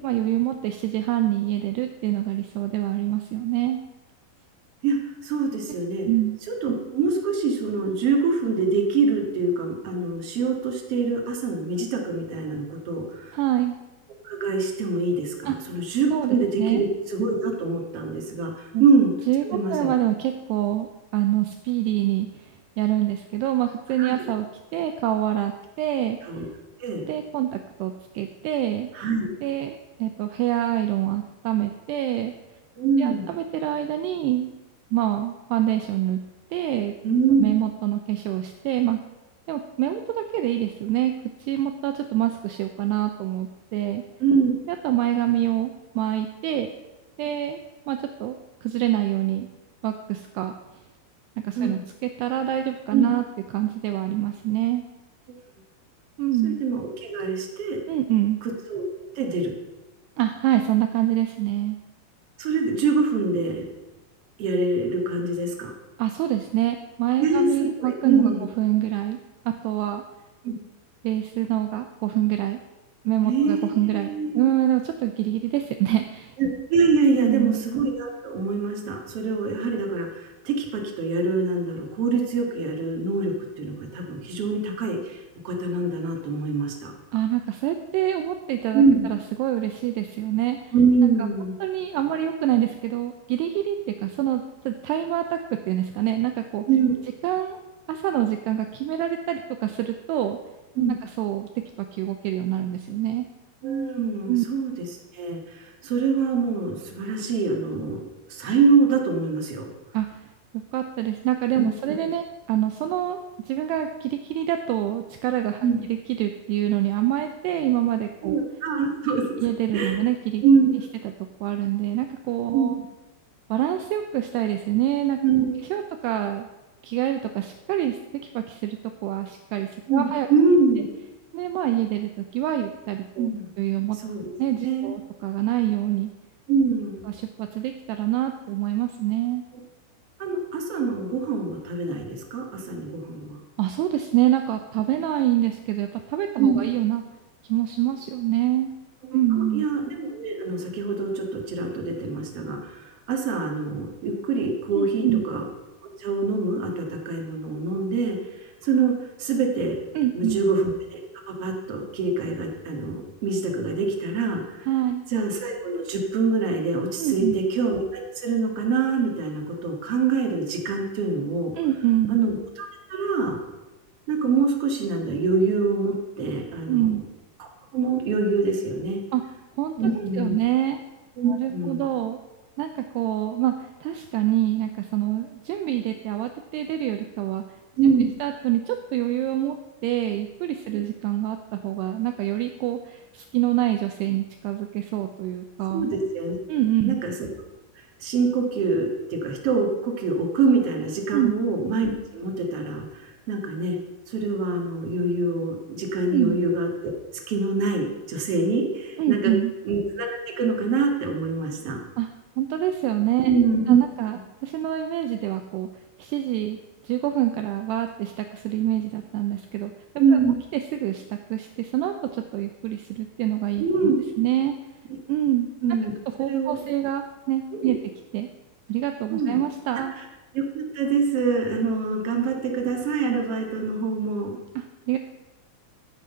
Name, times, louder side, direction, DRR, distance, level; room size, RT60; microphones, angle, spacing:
voice 1, 0.0-3.8 6.0-6.4 13.3-13.8 15.5-15.6 16.1-16.8 18.7-18.9 19.3-20.9 21.1-24.5 24.7-25.5 25.8-26.2 27.0-28.9 29.4-32.3 33.0-34.5 34.9-36.2 36.5-36.9 37.4-39.0 39.5-41.1 41.4-44.0 44.7-46.7 47.2-47.6 47.9-49.5 49.8-50.5 51.4-53.2 53.5-54.8 56.2-56.6 57.9-58.4 60.2-61.8 66.0-69.2 69.5-70.0 71.0-72.6 73.1-76.3 77.2-77.7 87.1-90.7 91.0-91.1 91.6-96.6 97.2-97.6 97.9-100.4 101.0-101.5 101.8-103.3 104.3-104.5 109.9-110.2 110.5-113.2 113.5-118.4 119.4-120.4 121.4-122.8 123.5-125.2 125.7-126.5 126.8-128.0 128.3-130.3 131.3-133.3 133.6-134.0 134.4-136.1 137.1-139.4 143.6-147.0 147.5-148.7 149.1-149.7 154.7-155.2 159.9-160.4 164.7-165.0 167.0-167.4 171.6-172.2 176.7-177.0 179.1-179.2 179.6-179.8 180.1-180.8 181.4-182.2 182.6-187.4 188.2-189.6 189.8-195.9 196.5-197.0 201.1-201.3 206.1-206.4 209.0-209.5 212.0-212.1 212.4-213.3 213.7-215.7 216.0-216.6 216.8-219.7 220.1-220.2 220.5-223.6 224.2-224.6 225.1-225.5 226.2-227.8 228.1-228.3 228.7-229.9 234.6-235.0, right 13 dB, 85° right, 7 dB, 2.4 m, -25 dB
voice 2, 5.2-6.1 6.6-13.3 14.2-19.1 19.4-19.9 24.0-24.2 26.3-26.4 26.8-27.0 28.9-29.3 32.8-33.3 37.0-37.5 44.2-44.5 51.5-51.8 52.9-53.1 56.4-57.8 58.7-58.8 59.1-59.5 62.4-63.6 64.4-65.7 67.2-68.4 70.4-70.5 73.2-74.5 76.4-85.2 85.4-86.9 88.7-89.0 90.7-91.5 96.7-97.0 100.7-100.9 103.6-104.7 105.1-108.0 108.3-109.7 111.6-111.7 115.6-115.8 118.2-119.3 119.7-120.0 120.4-120.8 122.5-122.7 125.2-125.6 129.9-130.8 133.2-133.5 134.0-134.3 134.6-134.9 136.5-137.0 140.2-143.4 146.4-146.6 149.0-149.2 149.5-155.4 156.0-158.9 159.2-159.7 160.1-161.0 161.3-164.7 165.1-171.5 172.1-173.4 174.1-177.0 177.7-179.0 179.8-180.3 181.2-181.8 187.8-188.1 190.7-190.8 195.7-196.3 196.8-197.1 198.0-203.8 204.1-206.7 207.3-209.3 209.6-211.8 213.2-213.8 220.0-220.4 223.6-224.0 225.6-225.9 226.3-226.5 227.5-227.7 229.1-229.4 229.7-229.8 230.3-234.4, right 4 dB, 65° right, 1 dB, 1.5 m, -24 dB
15.0 x 7.8 x 5.6 m, 1.1 s
omnidirectional pair, 5.4 m